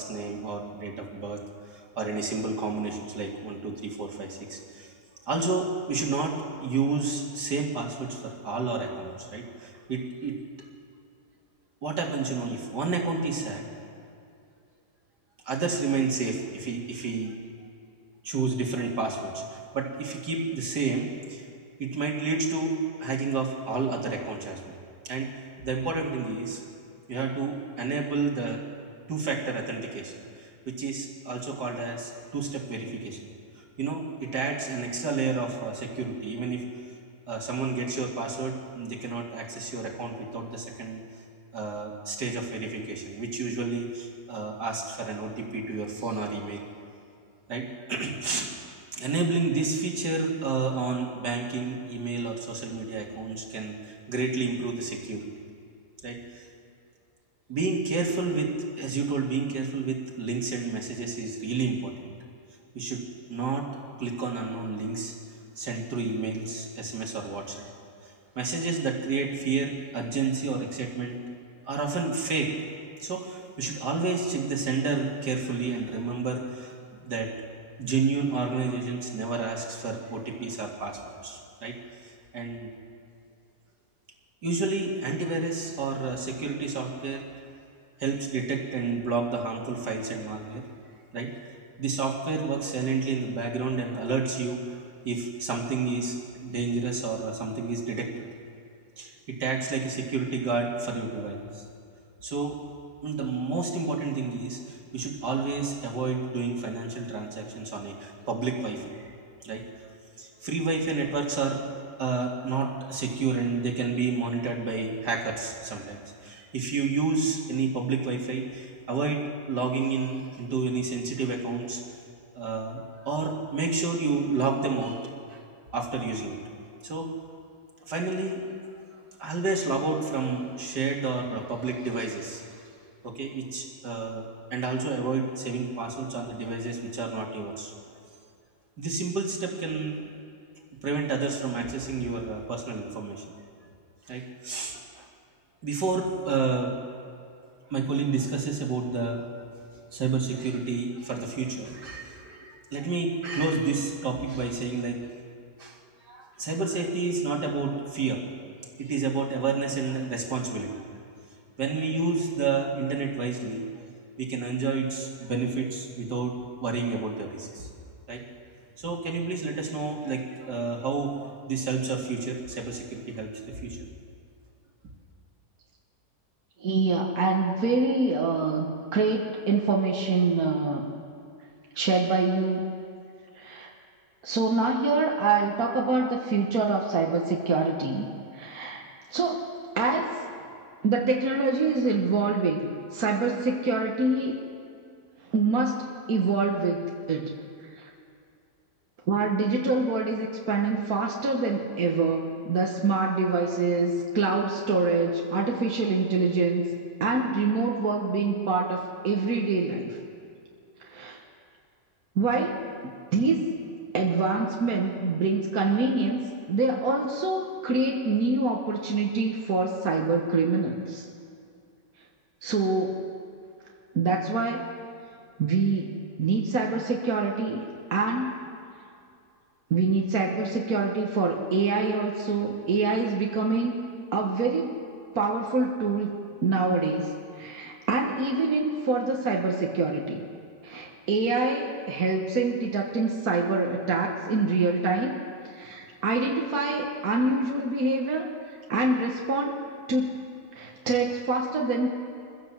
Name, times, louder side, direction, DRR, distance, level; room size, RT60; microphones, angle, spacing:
voice 1, 0.0-1.4 1.7-4.9 5.3-10.7 11.8-13.7 15.5-17.3 18.2-21.5 21.8-24.8 25.0-26.6 27.1-28.6 29.1-33.2 33.6-36.9 37.3-41.0 41.5-46.7 47.5-48.5 48.9-55.2 56.0-56.5 57.5-61.9 62.7-63.0 63.3-63.7 64.0-65.1 65.6-67.7 68.4-71.2 71.7-72.5 73.0-77.3 77.8-82.7 84.4-87.2 88.0-90.6 91.1-94.8 95.0-98.3 99.0-101.7 102.2-102.6 103.0-109.1 109.4-109.6 110.2-111.6 112.0-121.8 122.3-125.4 125.7-126.4 126.8-127.1 127.8-128.4 128.9-132.6 133.0-137.7 138.8-140.0 140.8-143.2 144.1-145.1 145.6-146.8 147.7-149.2 149.7-155.0 155.6-155.8 156.1-158.2 158.6-160.7 161.6-163.7 164.2-167.7 168.1-168.2 168.8-171.1 171.5-173.8, right 4 dB, 80° right, 0 dB, 2.9 m, -30 dB
voice 2, 176.6-180.8 181.8-182.6 183.4-183.7 184.2-188.0 188.3-189.4 189.8-190.2 190.8-194.4 195.3-197.3 197.8-197.9 199.1-206.7 207.0-210.0 210.9-211.2 212.2-212.7 213.1-213.6 213.9-216.2 216.5-221.1 222.4-223.0 223.9-224.7 225.4-227.6 227.9-228.4 229.7-233.7 234.1-234.7 235.1-236.1 236.4-240.3 240.6-245.1 245.5-248.3 248.7-249.6 249.9-250.2 250.5-251.9, right 3 dB, 60° right, 0 dB, 1.8 m, -25 dB
24.0 x 15.5 x 7.3 m, 2.4 s
omnidirectional pair, 1.8 m